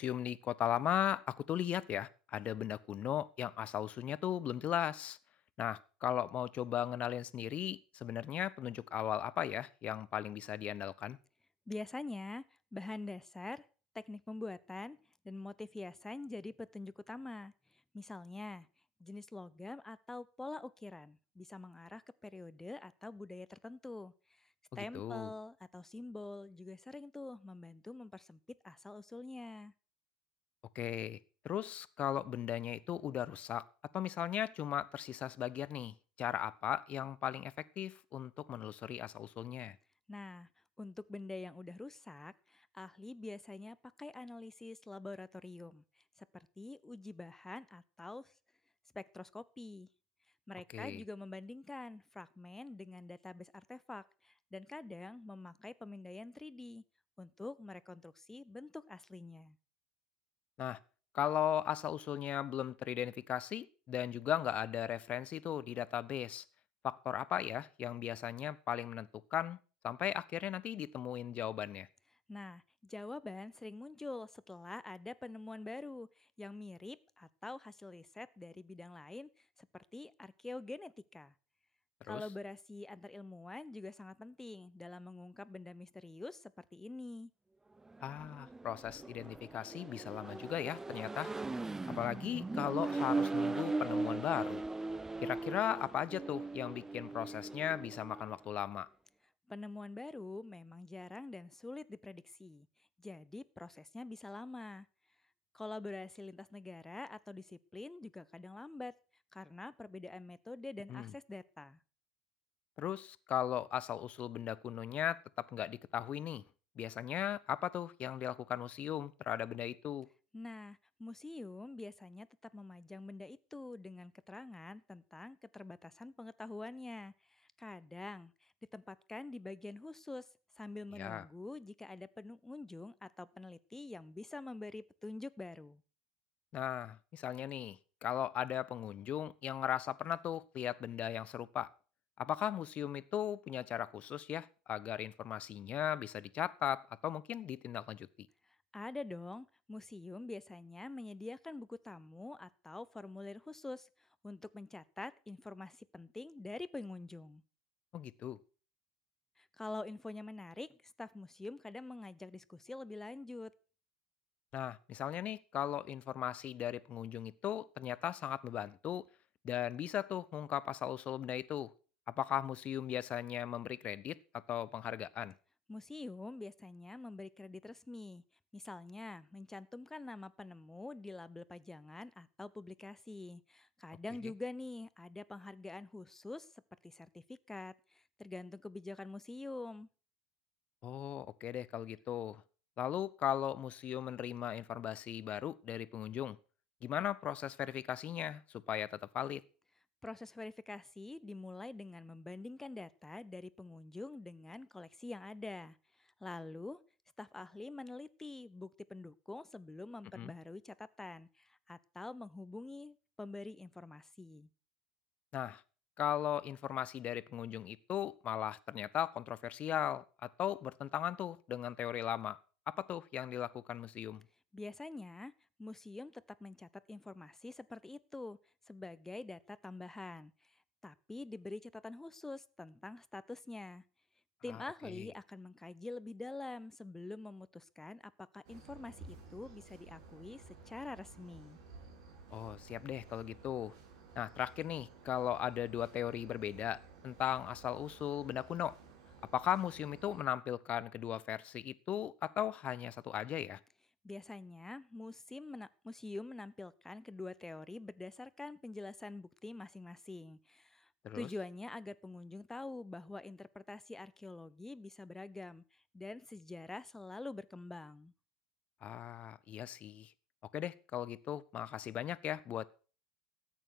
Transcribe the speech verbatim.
Museum di kota lama, aku tuh lihat ya, ada benda kuno yang asal-usulnya tuh belum jelas. Nah, kalau mau coba ngenalin sendiri, sebenarnya penunjuk awal apa ya yang paling bisa diandalkan? Biasanya, bahan dasar, teknik pembuatan, dan motif hiasan jadi petunjuk utama. Misalnya, jenis logam atau pola ukiran bisa mengarah ke periode atau budaya tertentu. Oh gitu. Stempel atau simbol juga sering tuh membantu mempersempit asal-usulnya. Oke, terus kalau bendanya itu udah rusak, atau misalnya cuma tersisa sebagian nih, cara apa yang paling efektif untuk menelusuri asal-usulnya? Nah, untuk benda yang udah rusak, ahli biasanya pakai analisis laboratorium, seperti uji bahan atau s- spektroskopi. Mereka Oke. juga membandingkan fragmen dengan database artefak dan kadang memakai pemindaian tiga D untuk merekonstruksi bentuk aslinya. Nah, kalau asal-usulnya belum teridentifikasi dan juga nggak ada referensi tuh di database, faktor apa ya yang biasanya paling menentukan sampai akhirnya nanti ditemuin jawabannya? Nah, jawaban sering muncul setelah ada penemuan baru yang mirip atau hasil riset dari bidang lain seperti arkeogenetika. Terus? Kolaborasi antar ilmuwan juga sangat penting dalam mengungkap benda misterius seperti ini. Ah, proses identifikasi bisa lama juga ya ternyata. Apalagi kalau harus nunggu penemuan baru. Kira-kira apa aja tuh yang bikin prosesnya bisa makan waktu lama? Penemuan baru memang jarang dan sulit diprediksi, jadi prosesnya bisa lama. Kolaborasi lintas negara atau disiplin juga kadang lambat karena perbedaan metode dan Hmm. akses data. Terus kalau asal-usul benda kunonya tetap nggak diketahui nih, biasanya apa tuh yang dilakukan museum terhadap benda itu? Nah, museum biasanya tetap memajang benda itu dengan keterangan tentang keterbatasan pengetahuannya. Kadang ditempatkan di bagian khusus sambil Ya, menunggu jika ada pengunjung atau peneliti yang bisa memberi petunjuk baru. nah misalnya nih, kalau ada pengunjung yang ngerasa pernah tuh lihat benda yang serupa, apakah museum itu punya cara khusus ya agar informasinya bisa dicatat atau mungkin ditindaklanjuti? Ada dong, museum biasanya menyediakan buku tamu atau formulir khusus untuk mencatat informasi penting dari pengunjung. Oh gitu. Kalau infonya menarik, staf museum kadang mengajak diskusi lebih lanjut. Nah, misalnya nih, kalau informasi dari pengunjung itu ternyata sangat membantu dan bisa tuh mengungkap asal-usul benda itu. Apakah museum biasanya memberi kredit atau penghargaan? Museum biasanya memberi kredit resmi, misalnya mencantumkan nama penemu di label pajangan atau publikasi. Kadang Oke. juga nih ada penghargaan khusus seperti sertifikat, tergantung kebijakan museum. Oh, oke deh kalau gitu. Lalu kalau museum menerima informasi baru dari pengunjung, gimana proses verifikasinya supaya tetap valid? Proses verifikasi dimulai dengan membandingkan data dari pengunjung dengan koleksi yang ada. Lalu, staf ahli meneliti bukti pendukung sebelum Mm-mm. memperbaharui catatan atau menghubungi pemberi informasi. Nah, kalau informasi dari pengunjung itu malah ternyata kontroversial atau bertentangan tuh dengan teori lama, apa tuh yang dilakukan museum? Biasanya, museum tetap mencatat informasi seperti itu sebagai data tambahan, tapi diberi catatan khusus tentang statusnya. Tim Ah, oke. ahli akan mengkaji lebih dalam sebelum memutuskan apakah informasi itu bisa diakui secara resmi. Oh, siap deh kalau gitu. Nah, terakhir nih, kalau ada dua teori berbeda tentang asal-usul benda kuno, apakah museum itu menampilkan kedua versi itu atau hanya satu aja ya? Biasanya, museum, mena- museum menampilkan kedua teori berdasarkan penjelasan bukti masing-masing. Terus? Tujuannya agar pengunjung tahu bahwa interpretasi arkeologi bisa beragam dan sejarah selalu berkembang. Ah, iya sih. Oke deh, kalau gitu makasih banyak ya buat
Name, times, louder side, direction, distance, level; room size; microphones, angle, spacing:
voice 1, 0.0-5.2 5.6-11.2 24.7-25.3 30.7-31.2 31.4-33.7 33.9-39.8 50.7-51.0 60.6-60.8 61.1-66.4 66.8-69.6 69.8-71.9 82.1-82.2 88.0-91.3 91.9-94.6 95.2-98.9 110.9-111.1 112.8-116.4 116.8-120.1 131.0-131.2 136.5-141.7 142.2-148.1 157.9-158.4 164.5-169.0 169.4-171.7 172.1-175.3 190.8-192.4 192.8-196.4 196.8-199.4 210.2-210.3 215.3-215.6 216.0-222.4 222.7-224.2 234.9-235.1 242.3-243.7 244.2-248.8 249.3-253.6 261.0-261.3 268.8-270.1 270.5-272.7, left 10 dB, 40° left, 0.8 m, -37 dB
voice 2, 11.7-12.4 12.7-13.7 13.9-15.0 15.2-18.7 19.0-29.7 40.1-40.5 40.8-45.8 46.2-48.3 48.9-49.9 50.5-56.8 57.2-59.6 72.3-81.3 82.0-87.3 99.5-102.7 103.0-104.9 105.5-108.9 109.3-111.8 120.3-122.3 122.5-130.3 130.6-135.8 148.5-157.4 159.4-163.5 175.7-178.2 178.5-186.5 186.8-189.9 200.0-206.8 207.2-214.5 224.5-225.3 225.6-228.4 228.7-230.6 230.8-233.8 234.4-241.6 254.0-260.9 261.1-268.1, left 2 dB, 10° left, 1.0 m, -46 dB
Accelerating revving vroom, 87.9-98.4, right 3 dB, 15° right, 0.6 m, -39 dB
sound 1, 238.4-250.2, right 4 dB, 70° right, 3.6 m, -55 dB
13.5 x 9.2 x 6.3 m
hypercardioid pair, 75°, 3 cm